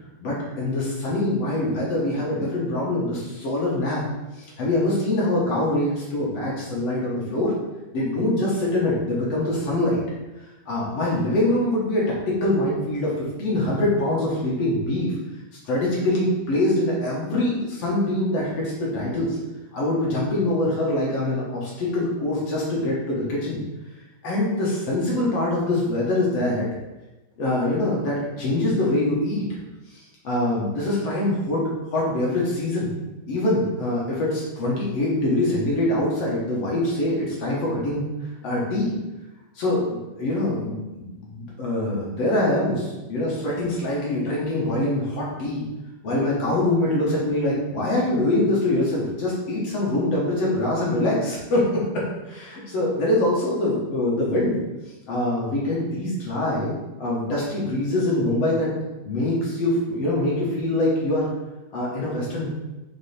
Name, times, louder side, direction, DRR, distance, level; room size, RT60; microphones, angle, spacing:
voice 1, 0.2-4.0 4.3-7.5 7.9-10.0 10.7-15.2 15.7-19.4 19.7-23.6 24.2-26.7 27.4-29.5 29.9-32.9 33.3-38.0 38.4-38.9 39.6-45.6 46.0-51.8 52.3-54.6 55.1-58.7 59.0-61.3 61.7-62.5, left 1 dB, 60° left, -5 dB, 1.8 m, -24 dB
5.3 x 5.2 x 4.3 m, 1.1 s
omnidirectional pair, 4.4 m